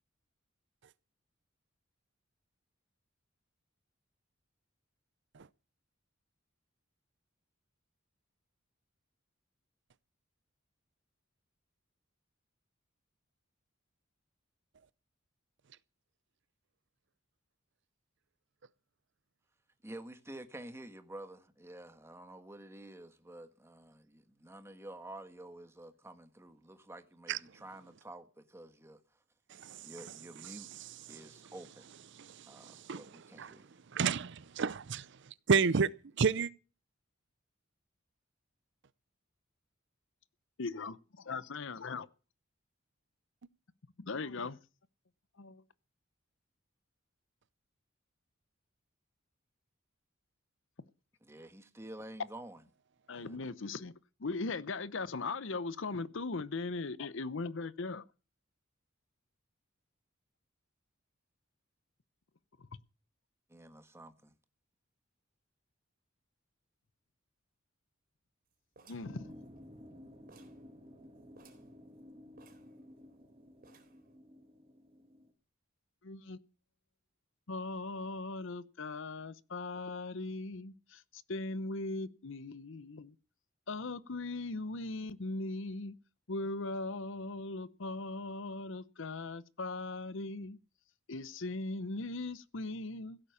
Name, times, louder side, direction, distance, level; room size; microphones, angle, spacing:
voice 1, 19.8-29.0 29.8-30.7 31.1-31.9 32.5-33.7 51.2-52.6 53.1-53.4 63.5-64.3, right 1 dB, 15° right, 1.5 m, -50 dB
voice 2, 29.5-29.9 30.4-30.6 31.1-31.2 32.1-33.6 33.9-35.1 35.5-35.9 36.2-36.5, right 5 dB, 60° right, 0.6 m, -31 dB
voice 3, 40.6-42.1 44.0-44.6 45.4-45.6 53.1-53.9 54.2-58.0 68.9-69.3 76.0-76.4 77.5-81.0 81.3-83.1 83.7-85.9 86.3-90.6 91.1-93.2, left 3 dB, 65° left, 0.8 m, -39 dB
sound 1, 68.8-70.0 70.3-70.7 71.0-71.1 71.3-71.7 72.4-73.2 73.6-74.1, right 3 dB, 45° right, 3.9 m, -61 dB
sound 2, 69.0-75.3, left 1 dB, 30° right, 2.3 m, -54 dB
16.5 x 8.7 x 7.0 m
head